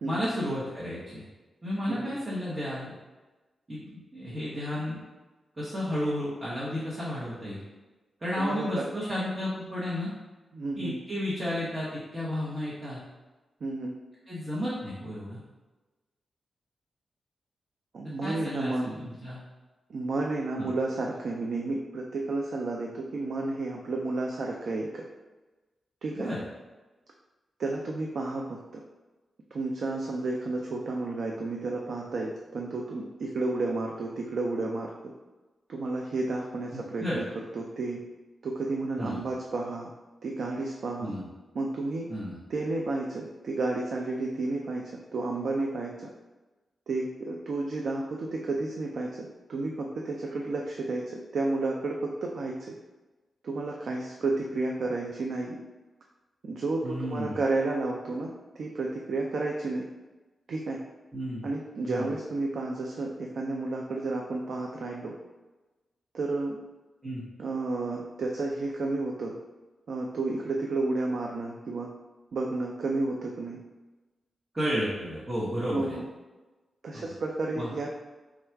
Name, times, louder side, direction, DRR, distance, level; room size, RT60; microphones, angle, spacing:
voice 1, 0.0-1.2 1.6-2.9 3.7-5.0 5.6-7.6 8.2-10.1 10.7-13.0 14.3-15.4 18.2-19.4 20.6-20.7 26.2-26.4 36.7-37.2 39.0-39.2 41.0-41.3 42.1-42.4 56.8-57.4 61.1-61.4 61.9-62.1 67.0-67.2 74.5-75.9 76.9-77.1 77.6-77.7, equal, 25° right, -8 dB, 0.8 m, -32 dB
voice 2, 8.4-8.9 10.5-10.9 13.6-13.9 17.9-19.0 19.9-25.0 26.0-26.3 27.6-28.8 29.5-35.1 35.7-37.2 37.5-38.0 38.4-39.9 40.2-41.2 41.6-42.1 42.5-46.1 46.9-52.7 53.4-55.6 56.4-58.3 58.6-59.8 60.5-60.8 61.4-65.1 66.1-66.6 67.4-69.3 69.9-71.9 72.3-73.6 75.7-76.0 76.8-77.9, right 2 dB, 60° right, 0 dB, 0.4 m, -31 dB
3.5 x 2.3 x 4.4 m, 1.2 s
wide cardioid pair, 135°, 0 cm